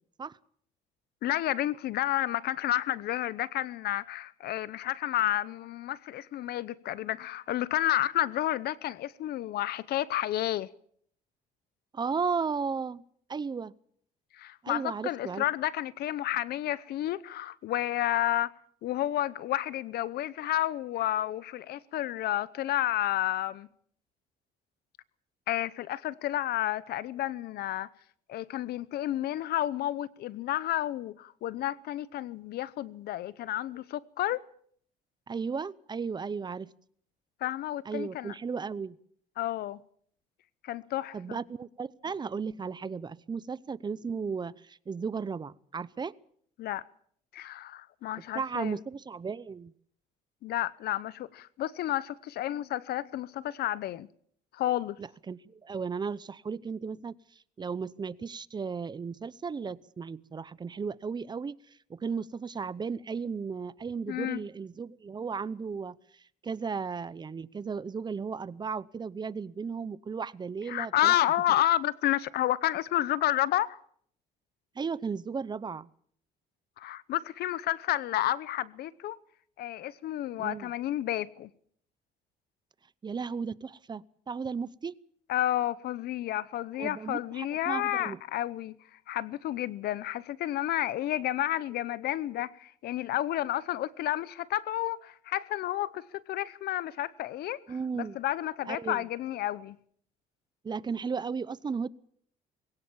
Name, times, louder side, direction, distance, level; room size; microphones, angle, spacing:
voice 1, 1.2-10.7 14.3-18.5 18.8-23.7 25.5-27.9 28.3-34.4 37.4-38.3 39.4-39.8 40.6-41.4 46.6-46.8 47.3-48.8 50.4-54.1 54.5-55.0 64.1-64.4 70.7-73.8 76.8-79.2 79.6-81.5 85.3-88.8 89.1-99.8, left 13 dB, 70° left, 0.8 m, -31 dB
voice 2, 11.9-13.0 13.3-13.7 14.6-15.4 35.3-36.7 37.9-39.0 41.1-46.1 48.2-49.7 55.0-57.1 57.6-61.5 61.9-66.0 66.4-71.2 74.8-75.9 80.4-80.7 83.0-84.9 86.8-88.2 97.7-98.2 98.7-99.0 100.6-101.9, right 5 dB, 25° right, 0.7 m, -35 dB
21.5 x 17.5 x 7.2 m
cardioid pair, 110°, 17 cm